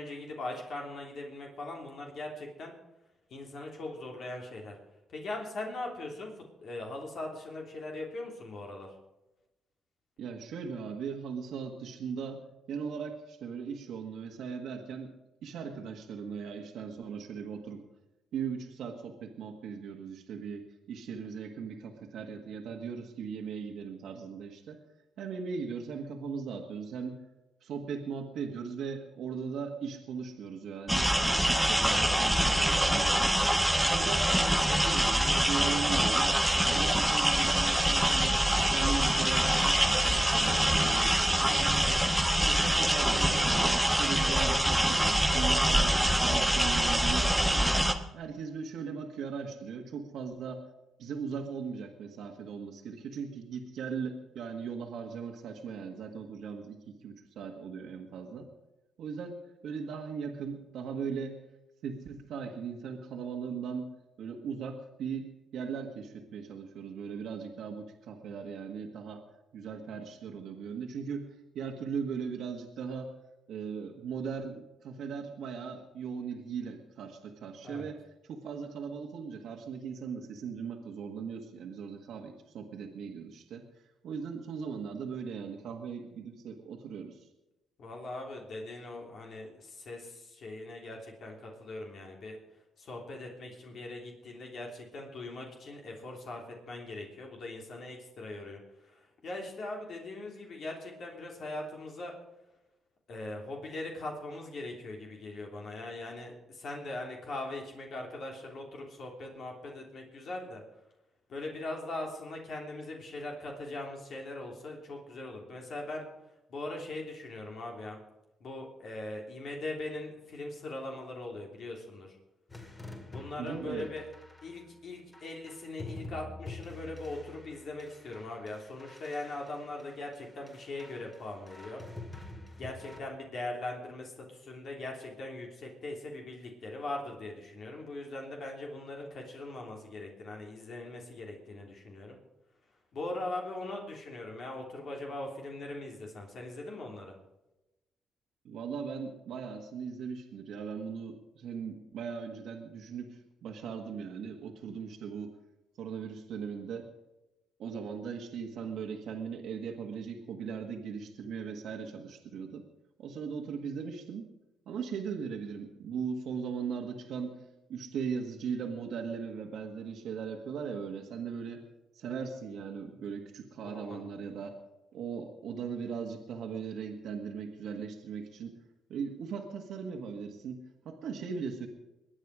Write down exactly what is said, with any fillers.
Önce gidip aç karnına gidebilmek falan, bunlar gerçekten insanı çok zorlayan şeyler. Peki abi sen ne yapıyorsun? Fut, e, halı saha dışında bir şeyler yapıyor musun bu aralar? Ya şöyle abi, halı saha dışında genel olarak işte böyle iş yoğunluğu vesaire derken iş arkadaşlarımla ya işten sonra şöyle bir oturup bir, bir buçuk saat sohbet muhabbet ediyoruz. İşte bir iş yerimize yakın bir kafeteryada ya da diyoruz ki bir yemeğe gidelim tarzında işte. Hem yemeğe gidiyoruz hem kafamızı dağıtıyoruz hem sohbet muhabbet ediyoruz ve orada da iş konuşmuyoruz yani. Orada şey oluyor, hani bir öğreniyoruz. Hem sosyal bilgilerden hem de kendimizi geliştirmek açısından öğreniyoruz. O çok güzel oluyor. Yani sürekli olarak sohbet edip konuşarak reaksiyonlarımızı sağlıyor. Herkes böyle şöyle bakıyor, araştırıyor. Çok fazla bize uzak olmayacak mesafede olması gerekiyor. Çünkü git gel yani yola harcamak saçma yani. Zaten oturacağımız iki iki buçuk saat oluyor en fazla. O yüzden böyle daha yakın, daha böyle sessiz, sakin, insan kalabalığından böyle uzak bir yerler keşfetmeye çalışıyoruz. Böyle birazcık daha butik kafeler, yani daha güzel tercihler oluyor bu yönde. Çünkü diğer türlü böyle birazcık daha e, modern kafeler bayağı yoğun ilgiyle karşıda karşıya ve Evet. çok fazla kalabalık olunca karşındaki insanın da sesini duymakla zorlanıyorsun. Yani biz orada kahve içip sohbet etmeye gidiyoruz işte. O yüzden son zamanlarda böyle yani kahveye gidip se- oturuyoruz. Vallahi abi dediğin o hani ses şeyine gerçekten katılıyorum yani. Bir sohbet etmek için bir yere gittiğinde gerçekten duymak için efor sarf etmen gerekiyor. Bu da insanı ekstra yoruyor. Ya işte abi dediğimiz gibi gerçekten biraz hayatımıza e, hobileri katmamız gerekiyor gibi geliyor bana ya. Yani sen de hani kahve içmek, arkadaşlarla oturup sohbet muhabbet etmek güzel de böyle biraz daha aslında kendimize bir şeyler katacağımız şeyler olsa çok güzel olur. Mesela ben bu ara şey düşünüyorum abi ya. Bu e, IMDb'nin film sıralamaları oluyor biliyorsundur. Bunların Değil böyle mi? bir ilk ilk ellisini, ilk altmışını böyle bir oturup izlemek istiyorum abi ya. Sonuçta yani adamlar da gerçekten bir şeye göre puan veriyor. Gerçekten bir değerlendirme statüsünde gerçekten yüksekteyse bir bildikleri vardır diye düşünüyorum. Bu yüzden de bence bunların kaçırılmaması gerektiğini, hani izlenilmesi gerektiğini düşünüyorum. Bu ara abi onu düşünüyorum ya. Oturup acaba o filmleri mi izlesem? Sen izledin mi onları? Valla ben bayağısını izlemişimdir ya. Ben bunu sen bayağı önceden düşünüp başardım yani. Oturdum işte bu koronavirüs döneminde. O zaman da işte insan böyle kendini evde yapabilecek hobilerde geliştirmeye vesaire çalıştırıyordu. O sırada oturup izlemiştim. Ama şey de önerebilirim. Bu son zamanlarda çıkan üç D yazıcıyla modelleme ve benzeri şeyler yapıyorlar ya böyle. Sen de böyle seversin yani böyle küçük Aa, kahramanlar ya da o odanı birazcık daha böyle renklendirmek, güzelleştirmek için böyle ufak tasarım yapabilirsin. Hatta şey bile söyleyeyim.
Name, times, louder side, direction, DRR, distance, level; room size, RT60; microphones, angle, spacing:
voice 1, 0.0-2.7 3.3-4.7 5.1-6.3 6.6-8.9 77.6-77.9 87.8-92.4 92.8-102.1 103.1-110.6 111.3-116.1 116.5-118.0 118.4-122.2 123.1-124.1 124.4-131.8 132.6-142.2 142.9-147.1 173.6-174.1, left 2 dB, 60° left, 0 dB, 3.2 m, -40 dB
voice 2, 10.2-12.4 12.7-15.1 15.4-17.8 18.3-24.8 25.2-27.2 27.6-33.3 33.9-36.3 36.7-38.4 38.7-42.0 42.3-47.8 48.1-50.6 51.0-58.5 59.0-61.4 61.8-63.9 64.2-69.2 69.5-73.1 73.5-78.0 78.3-83.7 84.0-87.3 123.4-123.9 148.5-155.3 155.8-156.9 157.6-162.6 163.0-164.3 164.7-167.4 167.7-171.6 171.9-174.6 174.9-178.6 178.9-181.7, right 6 dB, 75° right, 3 dB, 1.7 m, -38 dB
sound 1, 30.9-47.9, right 1 dB, 5° right, 1.4 m, -25 dB
sound 2, 122.5-124.5 125.1-130.1 130.5-131.2 131.5-133.0, left 2 dB, 20° left, 2.5 m, -46 dB
22.0 x 9.0 x 4.9 m, 0.96 s
cardioid pair, 90°, 0 cm